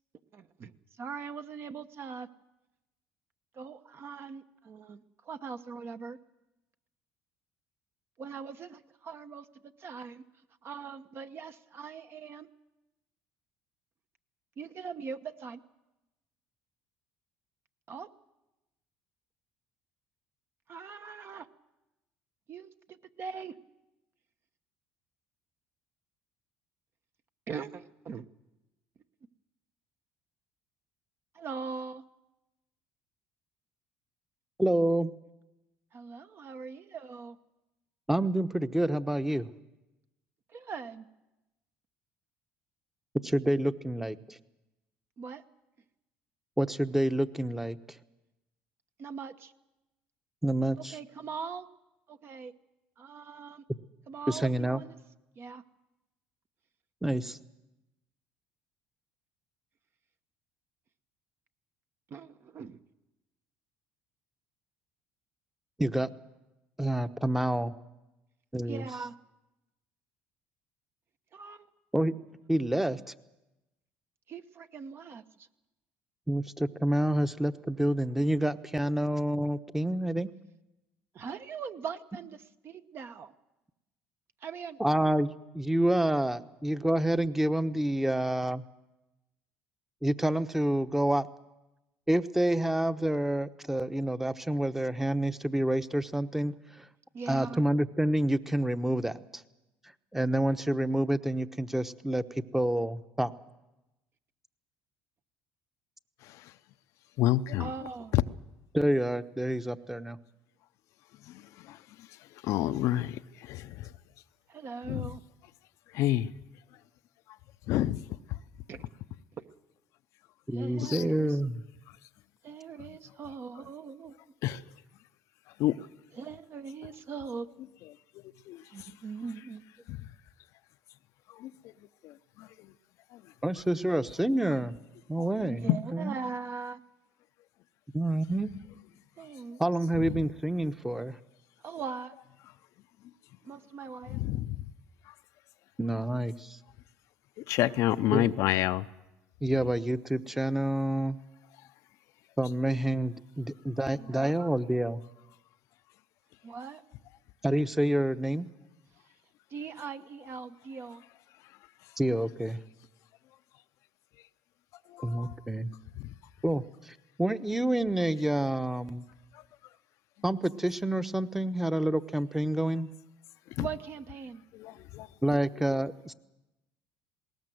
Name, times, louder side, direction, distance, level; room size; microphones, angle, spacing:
voice 1, 0.3-2.3 3.5-6.2 8.2-10.2 10.6-12.5 14.6-15.6 17.9-18.1 20.7-21.5 22.5-23.6 27.5-28.3 31.3-32.0 35.9-37.4 40.5-41.1 45.2-45.4 49.0-49.5 50.8-51.7 52.1-52.5 53.0-53.6 54.1-55.0 55.4-55.6 62.1-62.8 68.7-69.1 71.3-71.7 74.3-75.5 81.1-83.3 84.4-84.8 97.1-97.6 107.6-108.2 114.5-115.2 118.7-118.9 119.3-119.4 120.5-121.4 122.4-124.1 126.2-127.5 128.7-129.6 135.4-136.8 139.2-139.6 141.6-142.1 143.4-144.2 153.9-154.5 156.4-156.8 159.5-161.0 173.6-174.4, right 5 dB, 45° right, 1.1 m, -41 dB
voice 2, 34.6-35.1 38.1-39.5 43.2-44.4 46.6-47.8 50.4-50.9 54.3-54.8 57.0-57.4 65.8-66.1 66.8-67.7 68.5-68.8 71.9-72.1 72.5-73.0 76.3-80.3 84.8-88.6 90.0-91.3 92.1-96.9 97.3-99.4 100.1-102.2 102.5-103.3 108.7-110.2 120.5-121.6 133.4-134.7 135.1-136.2 137.9-138.5 139.6-141.2 145.8-146.6 148.1-148.3 149.4-151.2 152.4-155.0 157.4-158.5 162.0-162.6 165.0-165.7 166.4-169.1 170.2-172.9 175.2-176.1, right 1 dB, 5° right, 1.0 m, -28 dB
voice 3, 107.2-107.7 108.1-108.2 111.3-111.8 112.4-113.9 114.9-115.1 115.9-116.3 117.7-118.0 120.8-121.0 124.4-124.6 125.6-125.9 128.5-128.9 129.9-130.0 131.3-131.5 132.0-132.7 133.1-133.2 135.7-135.8 140.0-140.2 144.1-144.6 145.1-145.2 147.4-148.9 164.9-165.3 166.0-166.1 169.3-169.4 173.6-173.7 174.5-175.1, left 14 dB, 70° left, 0.7 m, -29 dB
20.0 x 18.5 x 7.8 m
supercardioid pair, 85°, 6 cm